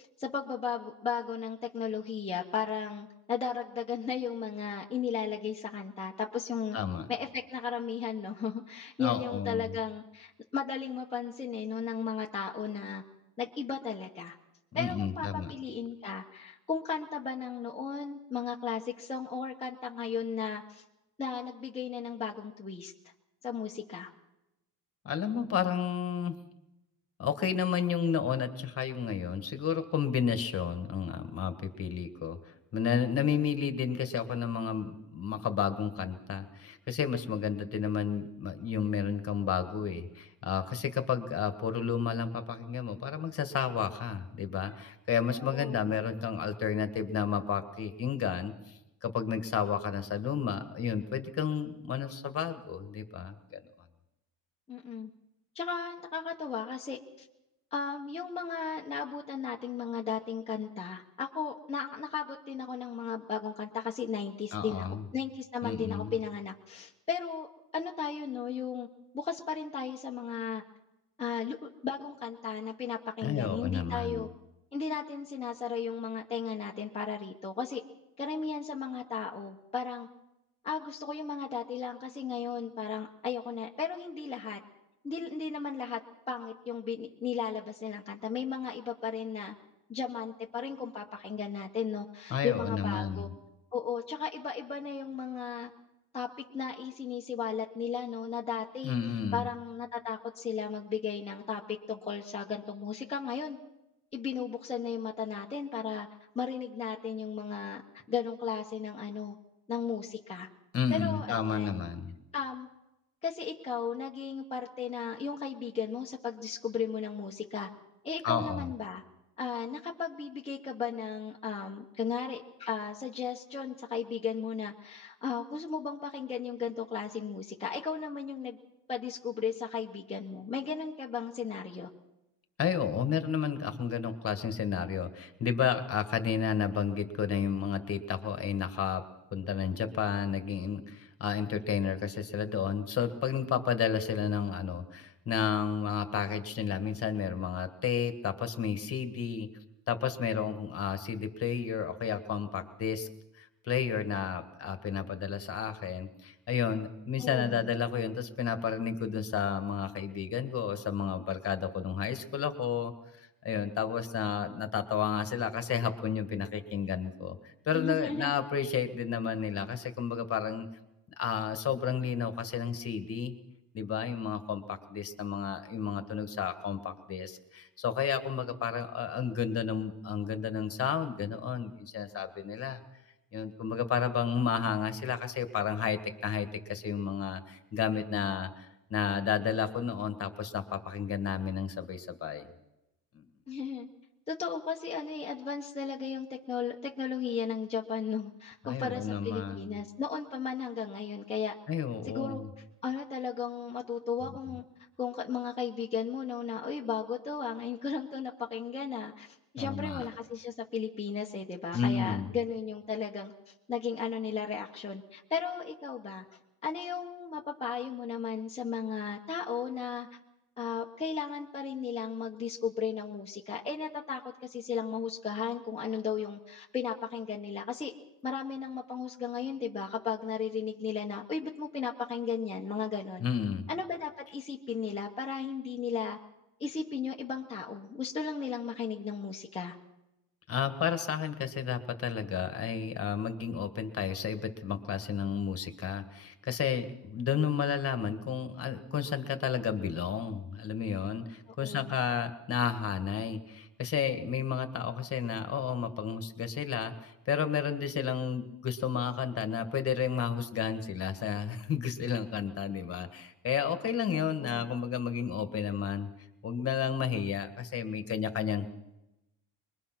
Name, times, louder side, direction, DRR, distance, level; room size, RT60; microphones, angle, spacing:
voice 1, 0.2-6.8 7.1-13.0 13.4-14.3 14.7-20.8 21.2-22.9 23.4-24.1 45.4-45.9 54.7-55.1 55.5-57.3 57.7-64.8 65.1-67.5 67.7-68.9 69.1-70.6 71.2-74.3 74.7-77.8 78.2-80.1 80.6-84.6 85.0-86.0 86.3-89.5 89.9-93.3 93.7-95.7 96.1-96.3 96.5-99.0 99.3-103.6 104.1-106.1 106.3-107.8 108.1-109.4 109.7-110.5 110.9-111.8 112.3-112.7 113.2-117.7 118.0-119.0 119.4-128.6 128.9-131.9 157.2-157.7 167.7-168.3 193.5-193.9 194.3-201.5 202.0-202.4 202.8-204.6 205.0-216.2 216.6-220.1 220.6-227.9 228.2-233.2 233.7-236.2 236.6-239.8 251.6-252.0 264.1-264.7, left 7 dB, 15° left, -2 dB, 1.3 m, -35 dB
voice 2, 6.7-7.0 9.0-9.7 14.7-15.5 25.0-26.4 27.2-48.5 49.0-53.6 64.5-65.0 65.6-66.1 73.2-74.3 92.3-93.3 98.8-99.4 110.7-112.1 118.2-118.7 132.6-139.0 139.3-149.5 149.9-153.1 153.4-162.9 163.4-170.7 171.2-173.3 173.7-182.8 183.3-192.5 193.1-193.2 198.6-199.8 201.7-202.5 209.6-210.0 211.7-212.3 233.2-233.7 240.5-266.1 266.4-268.7, left 8 dB, 35° left, 8 dB, 1.8 m, -32 dB
23.5 x 21.5 x 6.1 m, 0.89 s
cardioid pair, 155°, 39 cm